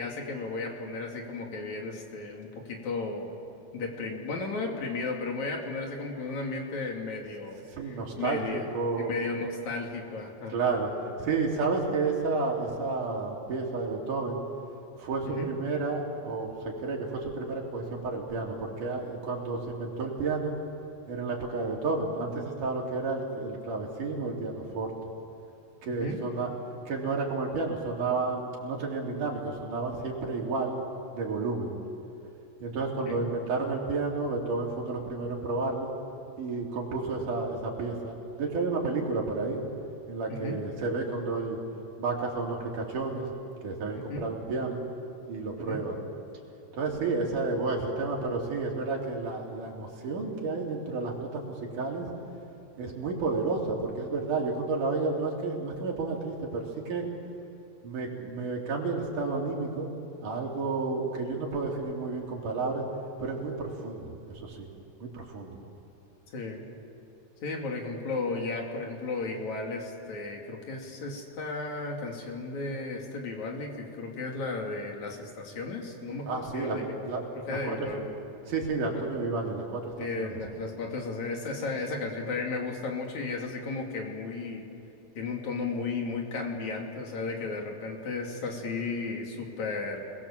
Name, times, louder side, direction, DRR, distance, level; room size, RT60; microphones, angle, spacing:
voice 1, 0.0-3.4 3.7-8.7 9.0-10.6 15.3-15.5 26.0-26.2 33.0-33.2 40.3-40.6 43.9-44.2 45.6-45.8 66.3-66.6 67.4-76.9 77.5-78.1 80.0-84.7 85.2-90.0, left 3 dB, 65° left, 1 dB, 4.0 m, -34 dB
voice 2, 7.7-9.1 10.5-10.9 11.2-14.4 15.0-20.5 21.1-24.9 25.8-26.5 26.9-30.8 31.1-31.8 32.6-35.9 36.4-39.6 40.1-41.6 42.0-43.3 43.6-44.8 45.3-46.0 46.7-52.1 52.8-57.1 57.8-59.9 60.2-62.9 63.2-64.7 65.0-65.6 76.3-77.9 78.5-80.4, right 3 dB, 75° right, -1 dB, 4.6 m, -31 dB
29.5 x 21.5 x 7.4 m, 2.7 s
omnidirectional pair, 3.7 m